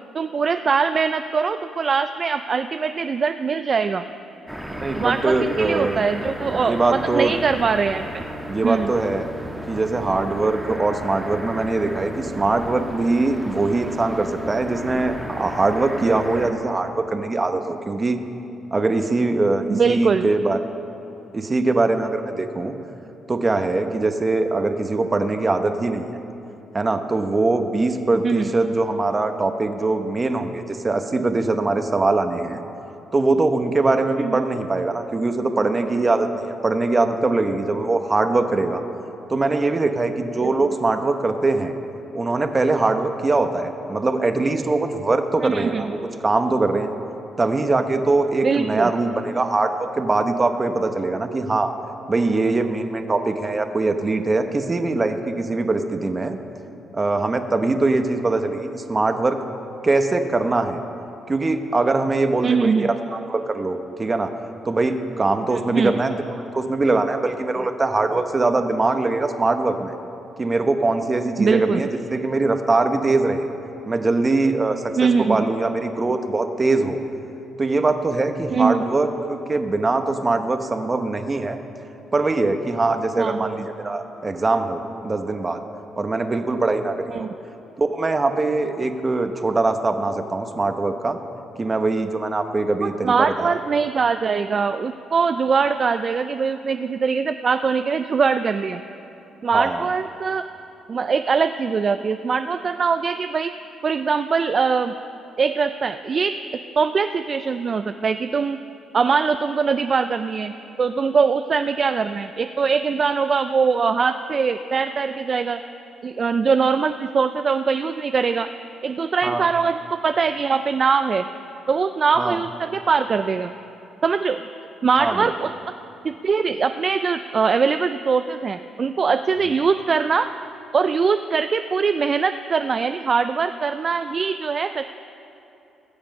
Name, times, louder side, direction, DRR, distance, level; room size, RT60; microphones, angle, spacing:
voice 1, 0.1-4.0 5.0-8.1 8.6-8.9 19.7-20.3 28.2-28.5 34.2-34.4 40.4-40.5 45.4-45.9 48.4-48.9 62.4-62.9 65.5-66.0 71.4-71.8 75.0-75.5 78.5-78.8 83.2-83.4 87.1-87.3 92.8-98.8 99.4-100.5 100.9-103.5 103.8-104.9 105.4-106.3 106.8-108.6 108.9-110.5 110.8-115.6 116.0-118.5 118.8-121.3 121.7-123.5 124.0-124.4 124.8-125.7 126.0-130.3 130.7-134.9, right 5 dB, 45° right, 9 dB, 0.3 m, -22 dB
sound 1, 4.5-16.5, equal, ahead, 1.2 m, -34 dB
voice 2, 4.8-6.0 6.6-7.3 8.5-9.3 9.7-18.2 18.7-20.6 21.3-22.7 23.3-26.1 26.7-32.6 33.1-38.8 39.3-41.7 42.1-46.9 47.4-51.7 52.1-56.4 56.9-59.4 59.8-60.8 61.3-64.3 64.6-66.2 66.5-69.9 70.4-73.5 73.9-77.0 77.6-81.6 82.1-85.6 86.0-87.0 87.8-91.2 91.6-93.6 99.5-99.8 119.2-119.4 122.2-122.4 125.0-125.3, right 3 dB, 25° right, 7 dB, 0.9 m, -22 dB
20.0 x 7.0 x 5.3 m, 2.8 s
cardioid pair, 90°, 0 cm